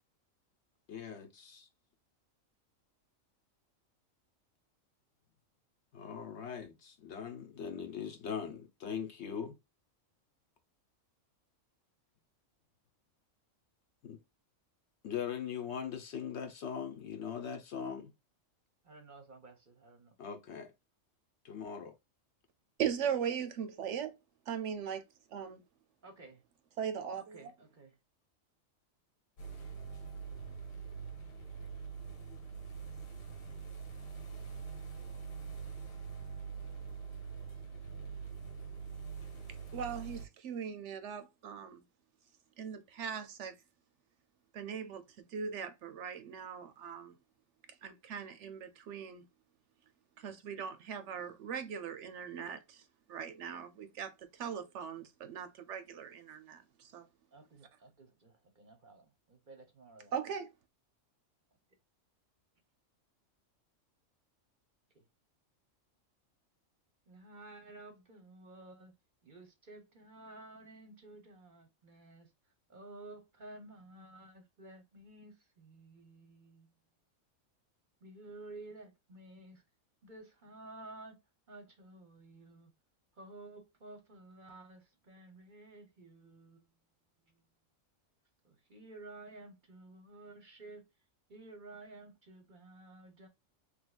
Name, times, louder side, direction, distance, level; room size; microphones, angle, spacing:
voice 1, 0.9-1.3 1.6-1.7 5.9-9.5 14.0-14.2 15.0-18.1 20.2-20.7 21.4-21.9, left 7 dB, 60° left, 1.0 m, -40 dB
voice 2, 18.8-20.2 26.0-26.4 27.1-28.0 57.3-60.1 64.9-65.0 67.1-68.9 69.2-72.3 72.7-76.8 78.0-79.6 80.0-81.2 81.5-82.7 83.1-86.7 87.3-87.4 88.4-90.9 91.3-93.3, right 2 dB, 45° right, 0.8 m, -53 dB
voice 3, 22.8-24.1 24.5-25.0 25.3-25.6 26.8-27.4 39.7-41.8 42.6-43.5 44.5-47.1 47.8-49.2 50.2-52.8 53.1-57.0 60.1-60.5, right 7 dB, 70° right, 0.8 m, -39 dB
sound 1, 29.4-40.3, right 6 dB, 80° left, 1.4 m, -44 dB
3.3 x 3.3 x 2.2 m
omnidirectional pair, 1.4 m